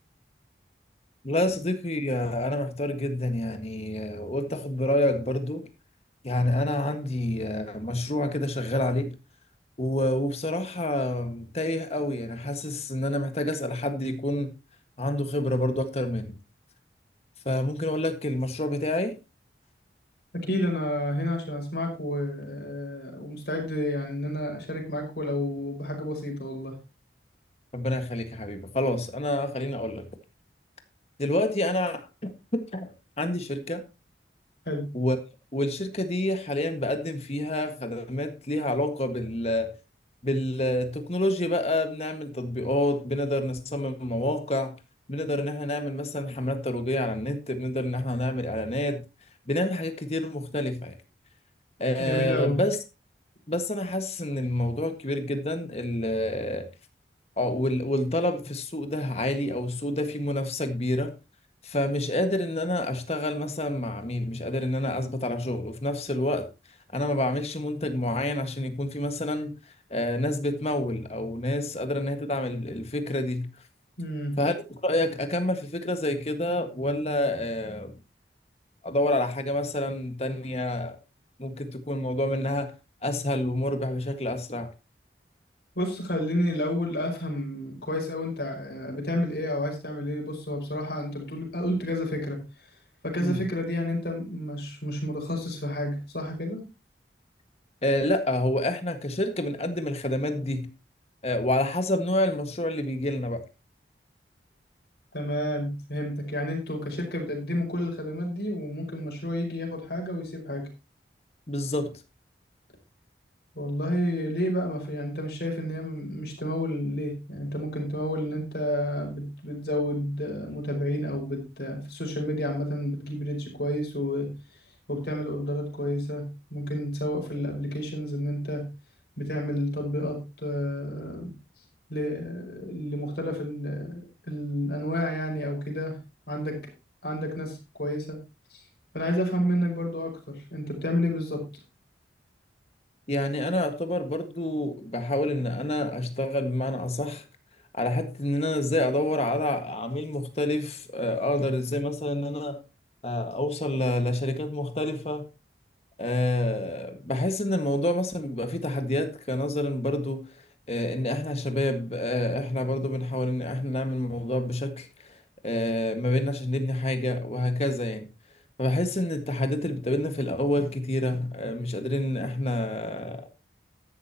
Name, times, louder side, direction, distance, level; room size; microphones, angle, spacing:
voice 1, 1.2-5.7 6.2-9.1 9.8-14.5 15.0-16.3 17.4-19.1 27.7-30.1 31.2-33.8 34.9-35.2 35.5-39.7 40.2-44.8 45.1-49.0 49.5-50.9 51.8-52.8 53.5-56.7 57.4-61.1 61.6-66.5 66.9-69.5 69.9-73.5 74.4-74.6 74.8-78.0 78.8-81.0 81.4-82.7 83.0-84.7 93.2-93.4 97.8-100.7 101.2-103.4 111.5-112.0 143.1-147.3 147.8-152.6 153.0-155.3 156.0-160.2 160.7-168.0 168.6-173.3, left 1 dB, 35° left, 1.7 m, -28 dB
voice 2, 20.3-26.8 34.7-34.9 52.0-52.6 74.0-74.4 85.8-92.4 93.0-96.6 105.1-110.7 113.5-124.3 124.9-128.7 129.2-131.3 131.9-136.0 136.3-136.6 137.0-138.2 138.5-138.6 138.9-141.4, left 1 dB, 65° left, 5.3 m, -30 dB
13.5 x 11.5 x 2.9 m
head